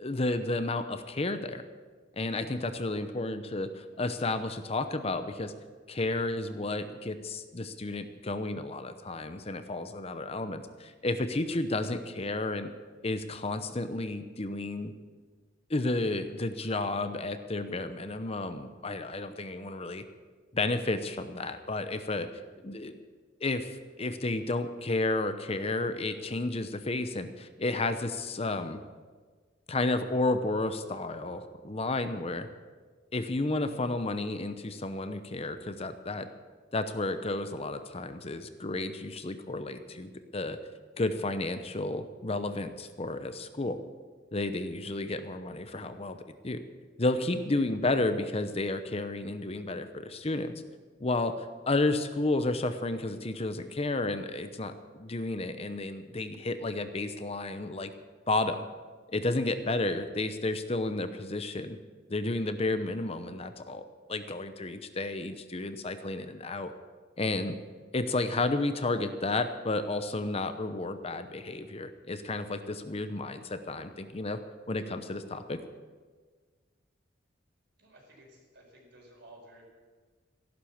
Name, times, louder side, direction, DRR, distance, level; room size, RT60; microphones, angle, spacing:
voice 1, 0.0-1.6 2.2-5.5 5.9-12.7 13.0-14.9 15.7-20.0 20.5-22.3 22.6-23.0 23.4-28.8 29.7-32.5 33.1-36.3 36.7-40.6 41.0-43.8 44.3-46.2 46.4-46.6 47.0-50.5 51.0-57.9 58.3-58.6 59.1-61.8 62.1-63.8 64.1-66.7 67.2-67.5 67.9-74.4 74.7-75.6, left 2 dB, 35° left, 10 dB, 0.8 m, -32 dB
voice 2, 77.8-79.6, right 1 dB, 60° right, 0 dB, 4.6 m, -54 dB
15.0 x 11.5 x 7.2 m, 1.5 s
head